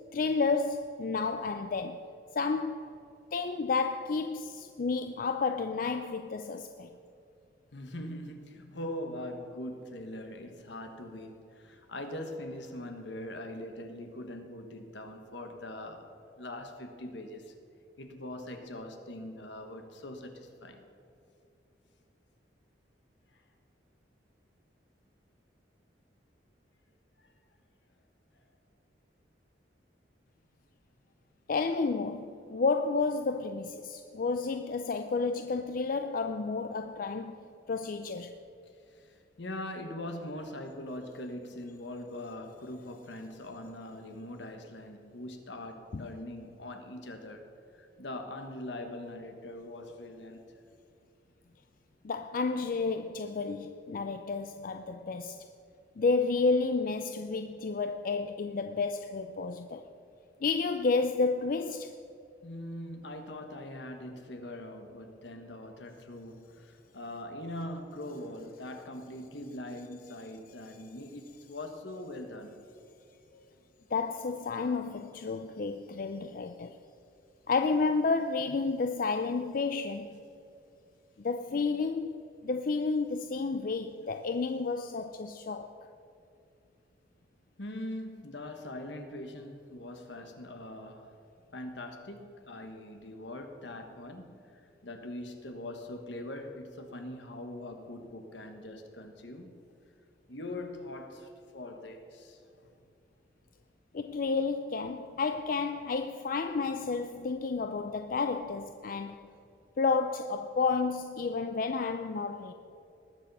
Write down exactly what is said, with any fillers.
thrillers now and then, something that keeps me up at night with the suspense. Oh, a good thriller. It's hard to beat. I just finished one where I literally couldn't put it down for the last fifty pages. It was exhausting, uh, but so satisfying. Tell me more. What was the premises? Was it a psychological thriller or more a crime procedure? Yeah, it was more psychological. It's involved a group of friends on a remote island who start turning on each other. The unreliable narrator was brilliant. The unreadable narrators are the best. They really messed with your head in the best way possible. Did you guess the twist? Hmm, I thought I had it figured out, but then the author threw uh, in a crowball that completely blindsides and me. It was so well done. That's a sign of a true great thrill writer. I remember reading The Silent Patient, the feeling the feeling the same way. The ending was such a shock. Hmm, the silent patient was fast, uh, fantastic. I devoured that one. The twist was so clever. It's so funny how a good book can just consume your thoughts for days. It really can. I can I find myself thinking about the characters and plots or points even when I am not reading.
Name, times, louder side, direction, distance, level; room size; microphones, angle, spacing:
voice 1, 0.1-2.0 2.3-2.8 3.3-6.9 31.5-38.3 45.9-46.0 52.0-55.5 56.0-59.8 60.4-61.9 73.3-73.4 73.9-76.8 77.5-80.2 81.2-82.1 82.4-85.9 103.9-109.2 109.8-112.5, left 4 dB, 50° left, 0.4 m, -31 dB
voice 2, 7.7-16.1 16.4-17.5 18.0-20.8 27.2-27.3 34.0-34.2 38.9-47.5 47.7-50.5 62.4-72.6 87.6-91.1 91.5-94.3 94.8-99.5 100.3-102.4, left 1 dB, 75° left, 1.4 m, -42 dB
19.5 x 6.6 x 5.5 m
head